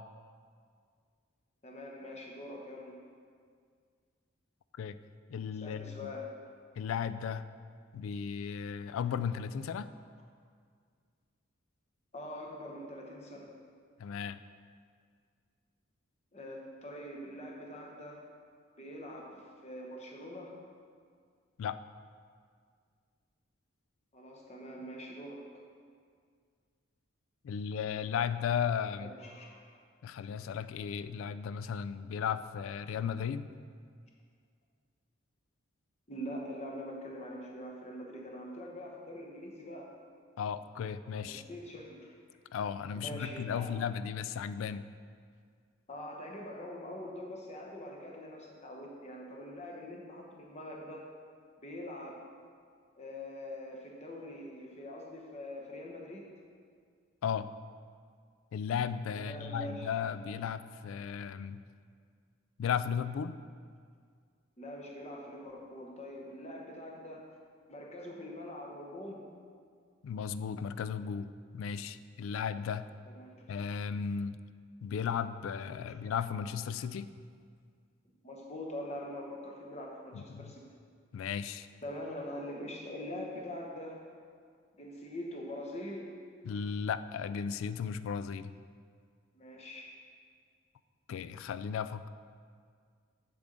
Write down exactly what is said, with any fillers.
تمام ماشي، دورك يلا. اوكي. اسألني ال- سؤال. اللاعب ده بي- اكبر من ثلاثين سنة. اه اكبر من ثلاثين سنة. تمام. آه طيب اللاعب بتاعك ده بيلعب في برشلونة؟ لا. خلاص تمام ماشي، دورك. اللاعب ده، خليني اسالك ايه، اللاعب ده مثلا بيلعب في ريال مدريد. لا اللاعب اللي أنا بتكلم عليه مش بيلعب في ريال مدريد، انا قلت لك بيلعب في الدوري الانجليزي بقى. اه اوكي ما ماشي. نسيتش انت. اه انا مش ماشي مركز قوي في اسألني. اللعبة دي بس عجباني. اه هتعجبك اول اول دور بس يعدي، وبعد كده تلاقي نفسك اتعودت يعني. طب اللاعب اللي انت حاطه في دماغك ده بيلعب آه في الدوري، في قصدي في في ريال مدريد؟ اه اللاعب تمام اللاعب ماشي. ده بيلعب في بيلعب في ليفربول. لا مش بيلعب في ليفربول. طيب اللاعب بتاعك ده مركزه في الملعب هجوم؟ مظبوط، مركزه هجوم. ماشي. اللاعب ده تمام. آم، بيلعب آه، بيلعب في مانشستر سيتي. مظبوط، اه اللاعب اللي انا بفكر فيه بيلعب في مانشستر سيتي. ماشي. تمام يا معلم قشطة. اللاعب بتاعك ده جنسيته برازيلي؟ لا، جنسيته مش برازيلي. ماشي. اوكي خليني افكر.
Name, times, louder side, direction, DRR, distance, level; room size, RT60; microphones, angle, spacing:
voice 1, 1.6-3.0 5.6-6.2 12.1-13.5 16.3-18.2 18.8-20.6 24.1-25.6 29.0-29.5 36.1-39.9 41.3-42.1 42.9-43.7 45.9-51.0 51.6-52.2 52.9-56.3 59.1-59.9 64.6-67.2 67.7-69.3 72.7-73.6 75.9-76.0 78.2-80.7 81.8-84.0 84.8-86.1 89.3-89.9, left 1 dB, 30° left, -1 dB, 1.0 m, -44 dB
voice 2, 5.3-6.1 6.8-7.4 7.9-9.9 14.0-14.4 21.6-21.8 27.4-29.1 30.0-33.5 40.4-41.4 42.5-44.9 57.2-57.5 58.5-61.6 62.6-63.4 70.0-72.9 73.5-74.4 74.8-77.1 80.1-80.5 81.1-81.7 86.4-88.5 91.1-92.1, left 7 dB, 80° left, 14 dB, 0.3 m, -35 dB
7.7 x 6.8 x 3.9 m, 2.1 s
head